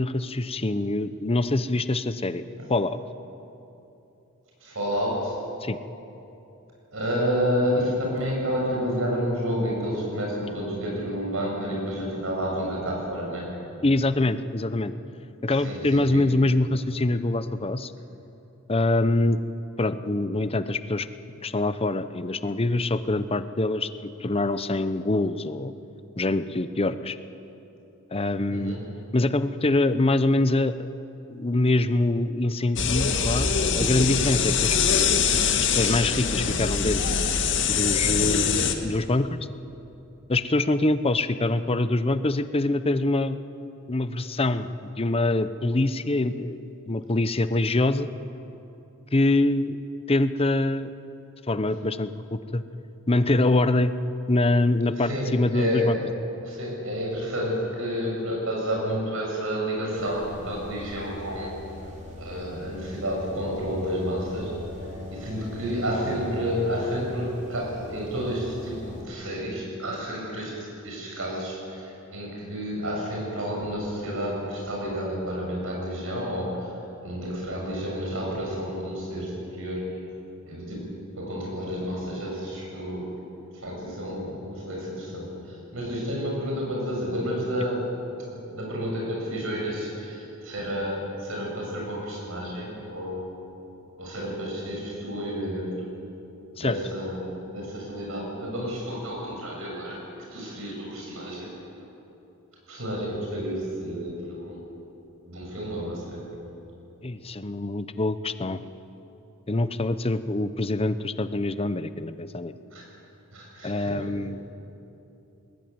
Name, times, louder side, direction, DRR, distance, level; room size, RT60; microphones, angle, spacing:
voice 1, 0.0-2.4 2.7-3.0 5.6-5.8 13.8-14.9 15.4-17.9 18.7-19.4 19.8-21.1 21.4-25.7 26.2-27.2 28.1-28.8 29.1-30.8 31.3-35.1 35.7-37.0 37.7-39.4 40.3-43.4 43.9-48.1 49.1-49.8 50.1-50.9 51.5-52.6 53.1-53.9 54.3-56.0 96.6-96.8 107.0-108.6 109.5-112.5 113.6-114.4, left 2 dB, 30° left, 12 dB, 0.8 m, -24 dB
voice 2, 4.6-5.4 6.9-13.5 15.6-16.2 28.5-28.8 55.0-56.1 56.4-61.6 62.2-64.5 65.1-76.8 77.0-80.0 80.5-80.9 81.2-83.1 83.5-87.9 88.3-93.3 94.0-95.7 96.6-97.3 97.5-100.0 100.3-101.5 102.7-104.6 105.3-106.2 112.7-112.8 113.3-114.0, equal, 70° right, -2 dB, 7.2 m, -30 dB
sound 1, 32.8-38.7, left 6 dB, 60° left, 1.9 m, -23 dB
Tree Stereo, 60.0-69.0, left 1 dB, 35° right, 4.5 m, -41 dB
21.0 x 20.0 x 9.5 m, 2.9 s
head